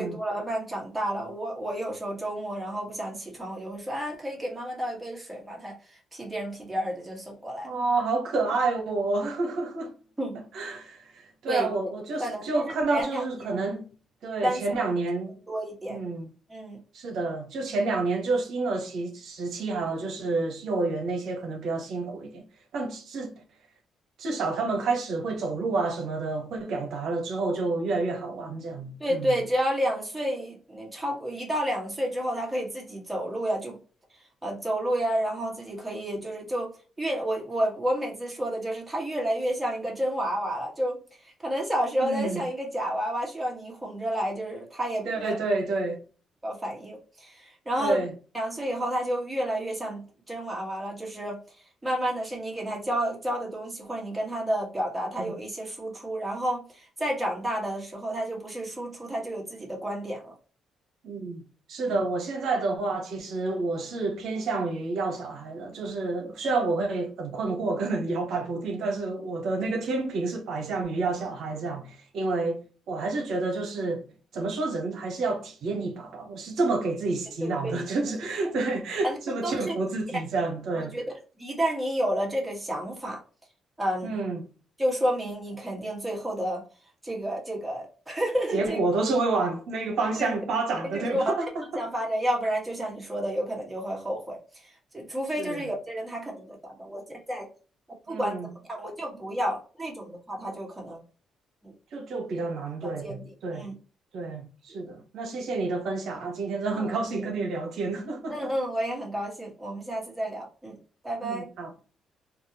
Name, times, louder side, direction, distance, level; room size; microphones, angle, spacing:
voice 1, 0.0-5.8 6.1-7.8 10.2-10.4 11.5-11.7 12.2-12.6 12.9-13.6 14.4-14.8 15.5-16.0 16.5-16.8 29.0-33.8 34.4-36.7 37.0-41.0 41.4-45.3 46.4-48.0 48.3-51.4 51.8-60.3 61.9-62.0 77.4-77.8 79.0-79.2 79.4-79.7 80.8-81.0 81.4-83.2 83.8-84.1 84.8-86.6 87.0-88.8 90.2-90.3 90.9-91.2 91.7-97.0 97.3-97.5 98.1-98.3 98.7-101.0 101.6-101.7 102.8-103.2 103.5-103.7 106.7-106.9 108.3-110.8 111.0-111.5, equal, 10° right, 1.5 m, -30 dB
voice 2, 7.6-9.9 10.3-13.9 14.2-15.4 15.9-16.3 16.9-22.4 22.7-23.4 24.2-29.3 42.0-42.4 45.0-46.0 47.8-48.1 55.2-55.3 61.0-61.4 61.7-74.0 74.3-81.0 84.0-84.4 88.5-91.8 95.4-95.6 98.1-98.5 101.9-103.7 104.1-108.5 111.2-111.8, right 3 dB, 75° right, 0.7 m, -29 dB
3.4 x 2.3 x 2.7 m
cardioid pair, 90°, 0 cm